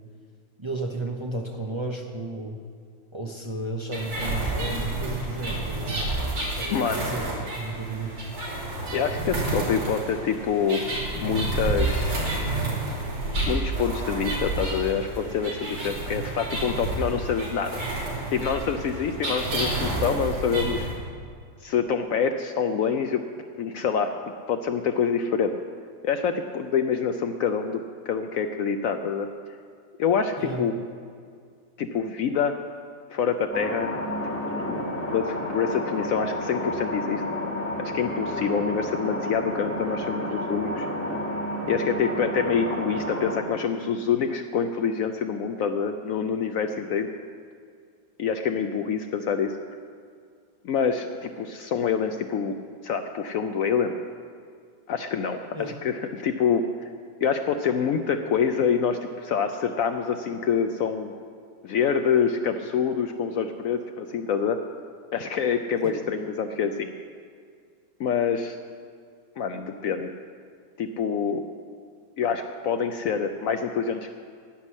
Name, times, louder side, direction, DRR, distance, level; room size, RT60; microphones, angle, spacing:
voice 1, 0.6-2.6 3.1-6.1 6.6-7.3 7.6-8.1 30.4-30.6 55.5-55.8, right 2 dB, 45° right, 0 dB, 0.3 m, -33 dB
sound 1, 3.9-20.9, right 2 dB, 75° right, 3.5 m, -30 dB
voice 2, 6.7-7.0 8.9-10.9 11.2-12.2 13.5-17.8 18.3-20.9 21.6-23.2 23.6-24.1 24.5-25.6 26.0-29.3 30.0-30.7 31.8-32.6 33.1-33.9 34.2-37.2 37.8-40.9 41.7-47.1 48.2-49.6 50.6-52.6 52.8-54.0 54.9-56.9 57.2-61.1 61.6-64.6 65.1-66.9 68.0-68.6 69.4-70.1 70.8-71.4 72.2-74.1, left 6 dB, 80° left, 7 dB, 0.7 m, -26 dB
sound 2, 33.5-43.4, left 1 dB, 10° left, 1.6 m, -31 dB
10.5 x 9.8 x 7.3 m, 2.2 s
omnidirectional pair, 2.0 m